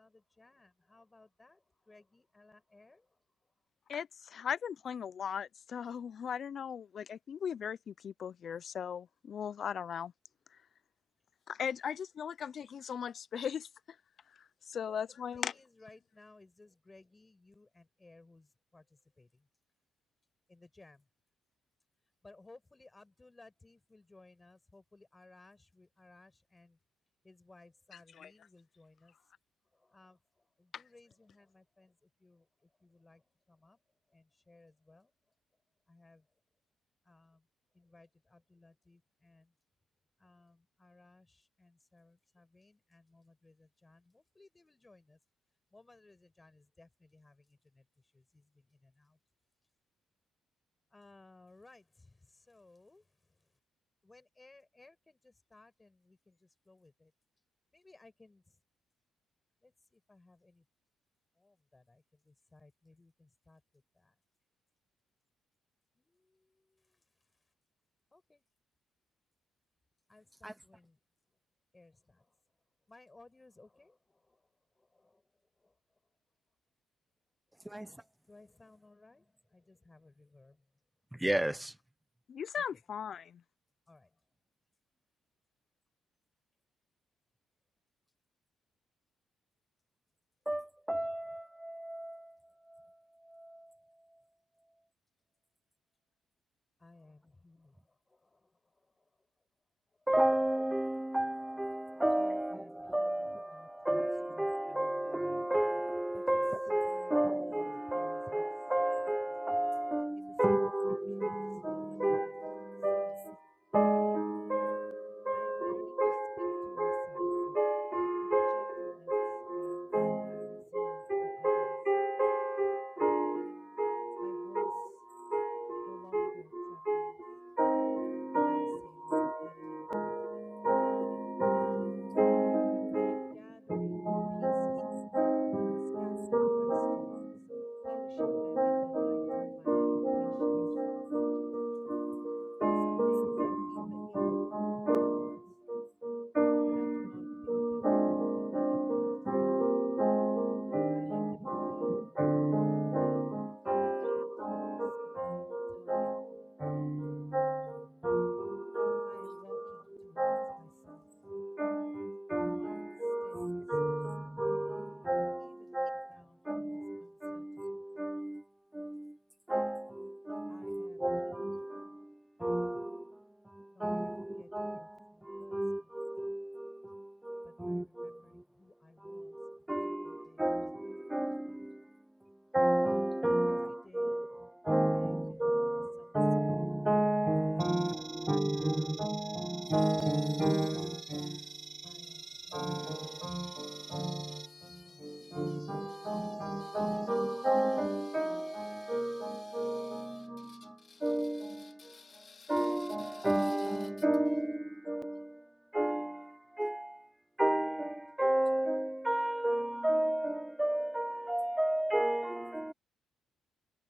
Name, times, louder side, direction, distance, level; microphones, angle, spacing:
voice 1, 0.0-3.5 11.6-12.0 14.9-19.5 20.5-21.1 22.2-26.8 27.2-29.1 29.7-33.8 34.1-35.1 35.9-36.3 37.0-37.5 37.7-39.5 40.2-45.2 45.7-49.2 50.9-53.6 54.0-57.1 57.7-58.6 59.6-60.7 61.4-64.2 65.9-67.5 68.1-68.4 70.1-71.0 71.7-72.4 72.9-76.0 78.3-79.2 79.7-80.7 81.2-81.5 82.6-82.8 83.9-84.2 96.8-99.5 99.9-100.1 102.1-104.1 104.3-105.1 106.1-106.5 106.9-108.5 110.2-112.1 112.9-113.2 115.0-117.6 118.2-119.2 119.5-121.8 124.2-124.9 125.8-127.2 128.3-130.0 132.9-135.4 136.0-137.4 137.8-140.4 142.8-144.3 144.6-145.3 145.8-145.9 146.7-149.3 150.9-152.2 153.8-156.2 159.0-161.3 162.5-162.8 163.2-163.6 163.9-164.0 165.4-167.7 170.5-171.8 173.2-173.3 173.7-175.1 175.4-175.9 176.3-177.1 177.4-179.4 179.8-180.4 183.3-184.3 184.9-186.3 187.5-189.2 191.8-194.2 194.6-195.2, left 2 dB, 20° left, 6.4 m, -61 dB
voice 2, 3.9-10.1 11.5-13.7 14.7-15.5 28.2-28.3 82.3-83.4, left 7 dB, 55° left, 0.6 m, -38 dB
voice 3, 77.6-78.0 81.1-81.7 90.5-92.4 92.7-92.9 93.2-93.7 100.1-113.4 113.7-124.9 125.1-133.3 133.7-160.6 160.9-161.0 161.2-166.2 166.5-168.4 168.7-169.2 169.5-175.0 175.2-178.2 179.0-181.9 182.3-191.8 192.5-207.1 207.4-212.7, right 1 dB, 5° right, 0.7 m, -33 dB
sound 1, 187.6-194.5, right 5 dB, 40° right, 1.6 m, -47 dB
sound 2, 189.6-204.4, left 5 dB, 40° left, 3.3 m, -58 dB
cardioid pair, 90°, 0 cm